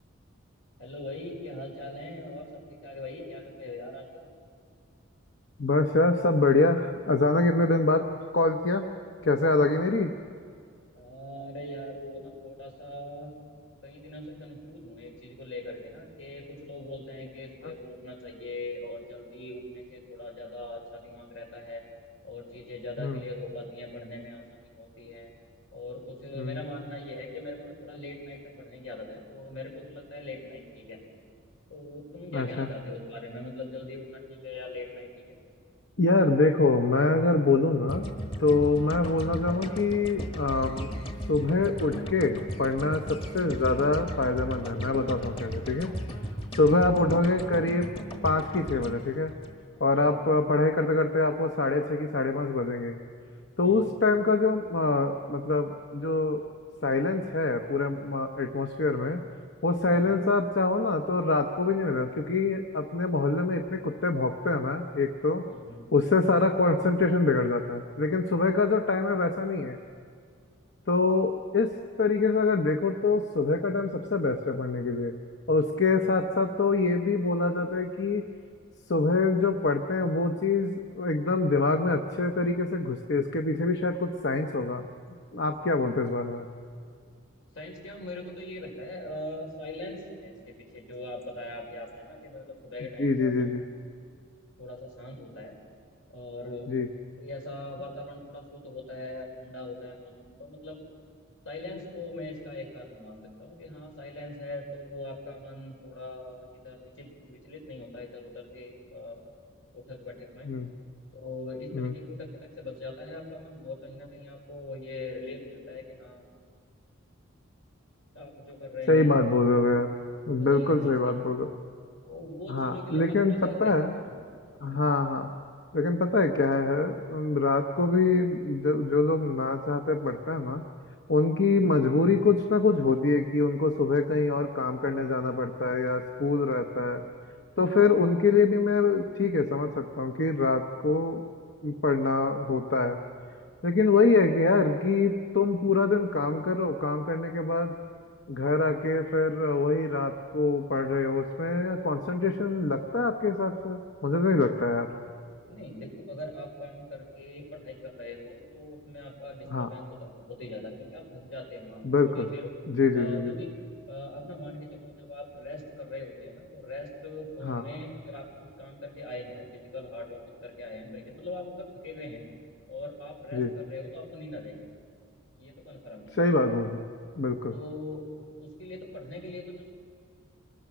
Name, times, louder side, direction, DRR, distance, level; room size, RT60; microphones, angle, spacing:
voice 1, 0.8-4.3 10.9-13.3 13.8-21.8 22.2-25.3 25.7-31.0 31.7-35.3 46.4-46.7 49.9-50.2 53.6-53.9 59.9-60.2 65.5-65.9 87.5-93.6 94.6-95.6 96.1-96.7 97.2-100.8 101.5-109.2 109.7-110.5 111.1-112.3 112.6-116.2 118.1-119.1 120.3-121.3 122.0-124.2 124.6-124.9 155.5-162.5 162.9-163.6 163.9-168.3 168.6-172.2 172.7-174.6 175.4-176.1 177.5-178.1 178.4-179.7, left 2 dB, 75° left, 1 dB, 5.2 m, -41 dB
voice 2, 5.6-8.1 8.3-8.9 9.2-10.1 23.0-23.2 26.4-26.6 32.3-32.7 36.0-38.1 38.4-40.9 41.3-45.9 46.6-47.9 48.2-49.3 49.8-53.0 53.6-56.4 56.8-59.2 59.6-65.4 65.9-69.8 70.9-71.7 72.0-75.1 75.5-78.2 78.9-84.9 85.3-86.5 93.0-93.6 96.7-96.9 110.4-110.7 111.7-111.9 118.9-119.9 120.3-121.5 122.5-124.0 124.6-125.3 125.7-130.6 131.1-137.0 137.6-141.2 141.6-143.0 143.6-147.7 148.3-154.9 159.5-159.7 161.8-162.3 162.7-163.3 167.4-167.6 173.3-173.5 176.2-176.8 177.2-177.5, left 3 dB, 55° left, 5 dB, 0.9 m, -25 dB
sound 1, 37.9-50.1, equal, 25° left, 1.5 m, -37 dB
29.0 x 21.0 x 6.1 m, 2.2 s
head